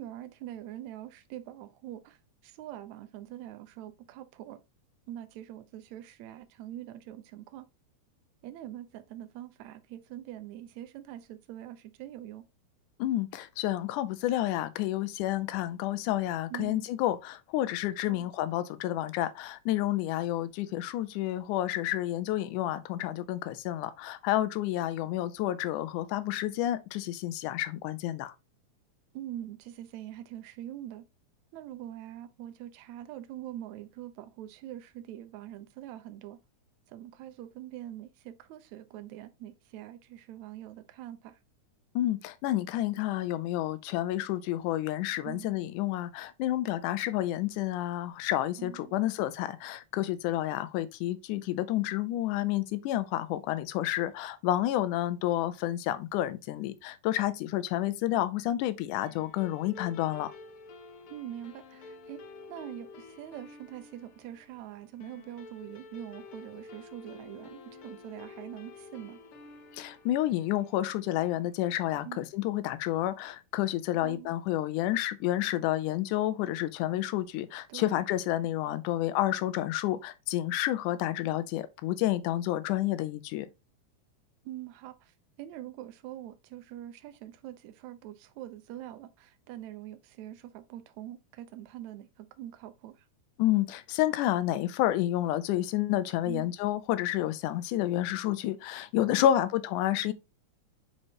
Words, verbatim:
有儿听到有人聊湿地保护，说啊，网上资料有时候不靠谱儿。那其实我自学时啊，常遇到这种情况。哎，那有没有简单的方法可以分辨哪些生态学资料是真有用？嗯，选靠谱资料呀，可以优先看高校呀、科研嗯，机构或者是知名环保组织的网站，内容里啊有具体数据或者是研究引用啊，通常就更可信了。还要注意啊有没有作者和发布时间，这些信息啊是很关键的。嗯，这些建议还挺实用的。那如果呀，我就查到中国某一个保护区的湿地，网上资料很多，怎么快速分辨哪些科学观点，哪些啊只是网友的看法？嗯，那你看一看啊有没有权威数据或原始文献嗯，的引用啊，内容表达是否严谨啊，少一些主观的哦，色彩。科学资料呀会提具体的动植物啊、面积变化或管理措施。网友呢多分享个人经历，多查几份权威资料，互相对比啊，就更容易判断了。嗯，明白。诶，那有些的生态系统介绍啊，就没有标注引用或者是数据来源，这种资料还能信吗？没有引用或数据来源的介绍呀，可嗯，信度会打折儿。科学资料一哦，般会有原始原始的研究或者是权威数据，缺乏对，这些的内容啊，多为二手转述，仅适合大致了解，不建议当做专业的依据。嗯，好。诶，那如果说我就是筛选出了几份儿不错的资料了，但内容有些说法不同，该怎么判断哪个更靠谱啊？嗯，先看啊哪一份儿引用了最新的权威研嗯，究，或者是有详细的原始数据，有的说法不同啊，是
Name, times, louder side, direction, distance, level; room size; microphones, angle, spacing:
voice 1, 0.0-2.2 2.4-4.6 5.1-7.7 8.4-12.5 16.5-16.9 18.1-18.3 29.1-31.1 31.5-36.4 36.9-41.4 45.2-45.5 48.6-49.0 61.1-62.2 62.5-69.2 72.0-72.3 74.0-74.3 77.7-77.9 84.4-85.1 85.4-93.1 96.2-96.5 99.2-99.4, right 12 dB, 75° right, 2.0 m, -44 dB
voice 2, 13.0-28.3 42.0-60.3 69.7-83.5 93.4-100.1, left 13 dB, 85° left, 2.2 m, -30 dB
sound 1, 59.0-71.8, left 3 dB, 60° left, 1.5 m, -50 dB
7.7 x 4.3 x 2.9 m
omnidirectional pair, 3.5 m